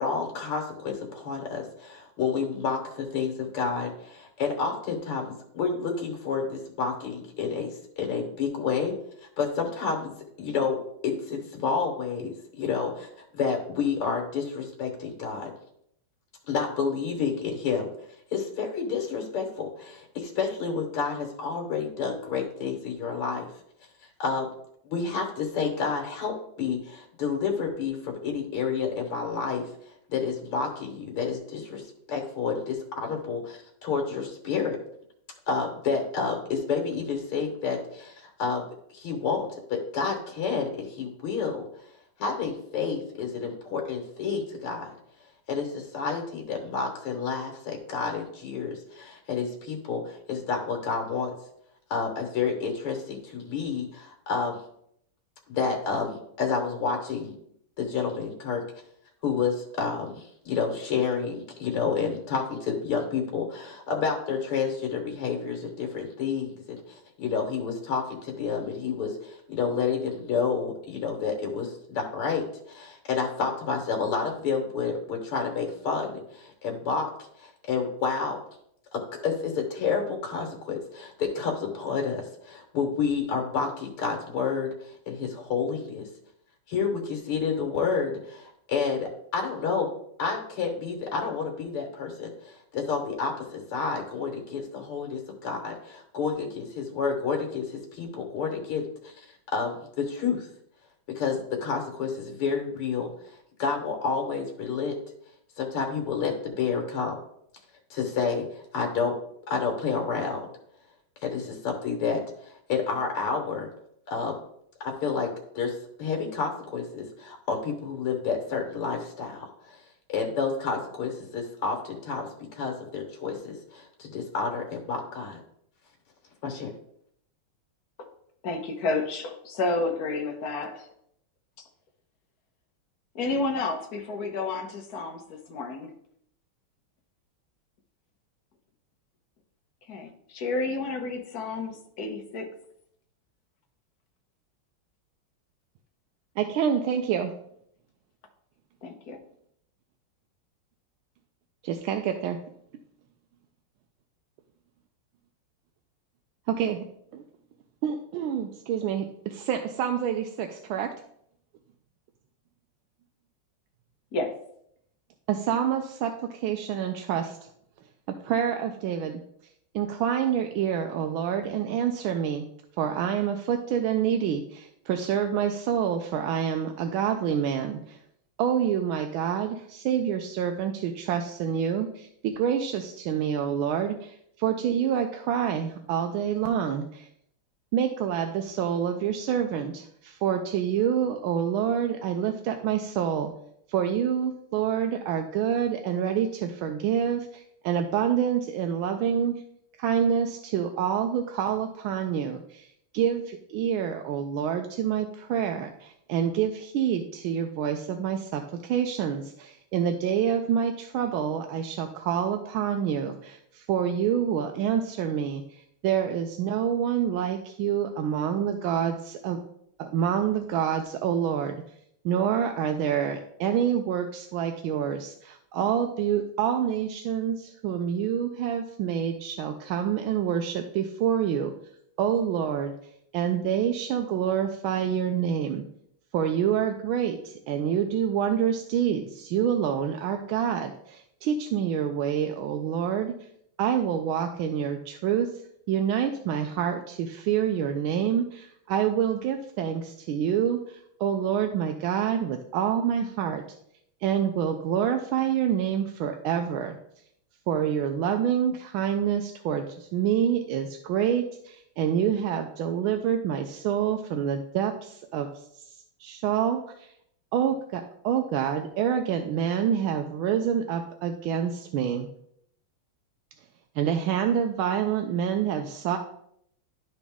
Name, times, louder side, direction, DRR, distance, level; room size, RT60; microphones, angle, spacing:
voice 1, 0.0-7.7 8.0-8.9 9.4-10.1 10.4-13.1 13.3-15.5 16.5-17.9 18.3-23.4 24.2-24.5 24.8-29.7 30.1-31.8 32.1-34.8 35.5-38.6 38.9-41.9 42.2-44.9 45.5-51.3 51.9-54.6 55.5-57.4 57.8-58.6 59.2-77.1 77.4-78.4 78.9-86.1 86.7-89.9 90.2-99.3 99.5-100.5 101.2-105.0 105.6-107.1 107.9-109.2 109.5-110.5 111.2-113.7 114.1-114.3 114.8-115.3 115.6-119.8 120.1-125.4 126.4-126.7, left 5 dB, 90° left, 1 dB, 2.1 m, -30 dB
voice 2, 128.4-130.9 133.1-135.9 139.9-142.5 148.8-149.2 164.1-164.3, left 3 dB, 55° left, 5 dB, 1.1 m, -30 dB
voice 3, 146.4-147.3 151.6-152.4 156.5-156.8 157.1-157.2 157.8-160.9 165.3-167.5 168.1-169.2 169.7-172.5 172.8-178.0 178.4-187.1 187.7-193.3 193.7-199.3 199.8-219.4 219.8-221.6 222.0-231.5 232.0-232.7 233.1-235.6 236.1-243.1 243.6-245.3 245.7-253.4 254.0-256.8 257.5-265.3 266.0-266.9 267.3-272.1 273.8-276.0, right 9 dB, 75° right, 5 dB, 1.3 m, -27 dB
11.5 x 4.1 x 3.5 m, 0.71 s
omnidirectional pair, 2.4 m